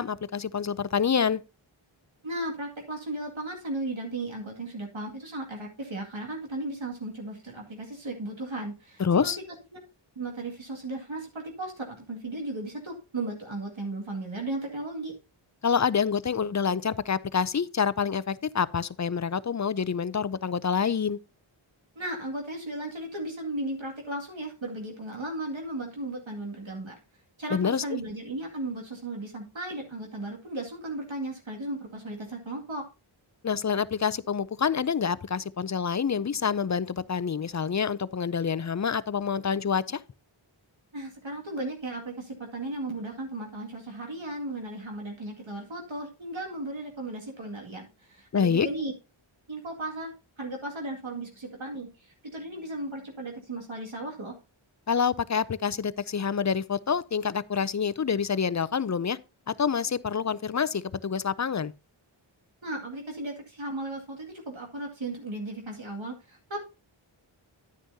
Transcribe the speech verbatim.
aplikasi ponsel pertanian. Nah, praktek langsung di lapangan sambil didampingi anggota yang sudah paham itu sangat efektif ya, karena kan petani bisa langsung mencoba fitur aplikasi sesuai kebutuhan. Terus? Simulasi kecil, materi visual sederhana seperti poster ataupun video juga bisa tuh membantu anggota yang belum familiar dengan teknologi. Kalau ada anggota yang udah lancar pakai aplikasi, cara paling efektif apa supaya mereka tuh mau jadi mentor buat anggota lain? Nah, anggota yang sudah lancar itu bisa membimbing praktik langsung ya, berbagi pengalaman, dan membantu membuat panduan bergambar. Cara Bener proses saling sih. belajar ini akan membuat suasana lebih santai dan anggota baru pun gak sungkan bertanya sekaligus memperkuat kualitas kelompok. Nah, selain aplikasi pemupukan, ada nggak aplikasi ponsel lain yang bisa membantu petani? Misalnya untuk pengendalian hama atau pemantauan cuaca? Nah, sekarang tuh banyak ya aplikasi pertanian yang memudahkan pemantauan cuaca harian, mengenali hama dan penyakit lewat foto, hingga memberi rekomendasi pengendalian. Ada juga Baik. nih, info pasar, harga pasar, dan forum diskusi petani. Fitur ini bisa mempercepat deteksi masalah di sawah loh. Kalau pakai aplikasi deteksi hama dari foto, tingkat akurasinya itu udah bisa diandalkan belum ya? Atau masih perlu konfirmasi ke petugas lapangan? Nah, aplikasi deteksi hama lewat foto itu cukup akurat sih untuk identifikasi awal,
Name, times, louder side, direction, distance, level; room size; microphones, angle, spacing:
voice 1, 0.0-1.4 9.0-9.4 15.6-21.2 27.5-28.0 33.4-40.0 48.3-48.7 54.9-59.2 59.5-61.7, left 6 dB, 35° left, 0.5 m, -27 dB
voice 2, 2.2-9.3 10.2-15.1 22.0-27.0 27.4-32.9 40.9-48.9 49.5-54.3 62.6-66.6, right 2 dB, 65° right, 2.3 m, -36 dB
10.0 x 9.7 x 2.7 m
wide cardioid pair, 70°, 49 cm